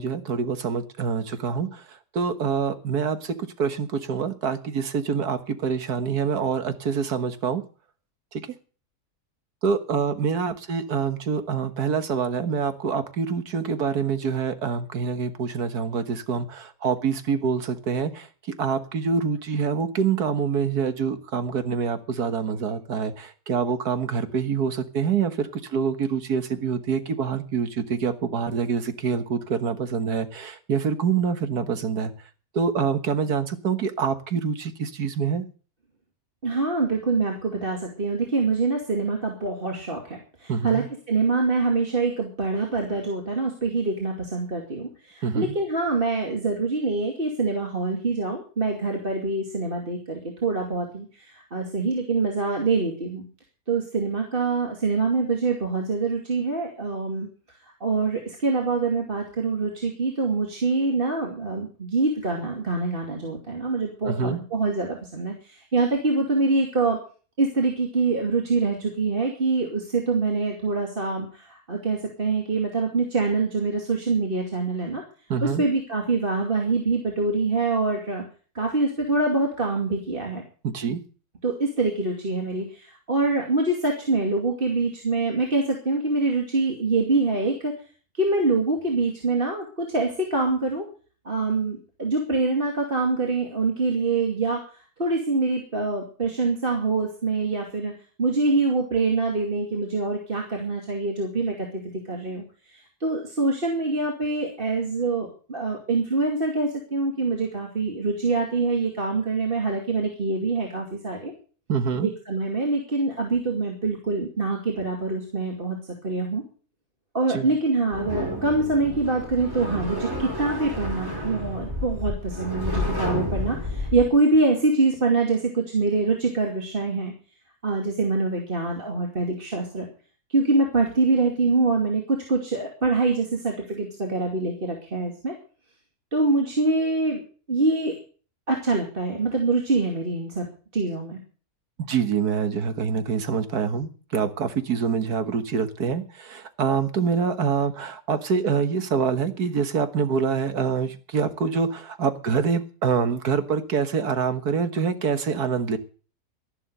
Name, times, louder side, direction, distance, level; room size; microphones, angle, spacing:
voice 1, 0.0-7.6 8.3-8.5 9.6-18.3 18.6-32.1 32.5-35.5 40.5-40.9 45.2-45.5 64.1-64.4 75.3-75.6 80.6-81.0 111.7-112.1 117.3-117.5 141.8-155.8, right 6 dB, 80° right, 1.9 m, -26 dB
voice 2, 36.4-53.2 53.7-67.0 67.4-75.0 75.4-78.2 78.5-80.4 81.4-87.7 88.1-90.9 91.2-97.9 98.2-111.3 112.0-116.4 117.1-127.1 127.6-129.9 130.3-135.3 136.1-137.2 137.5-137.9 138.5-140.5 140.7-141.2, right 3 dB, 35° right, 2.7 m, -25 dB
sound 1, 117.9-124.1, left 1 dB, 15° right, 3.1 m, -30 dB
13.0 x 11.5 x 6.7 m
omnidirectional pair, 1.6 m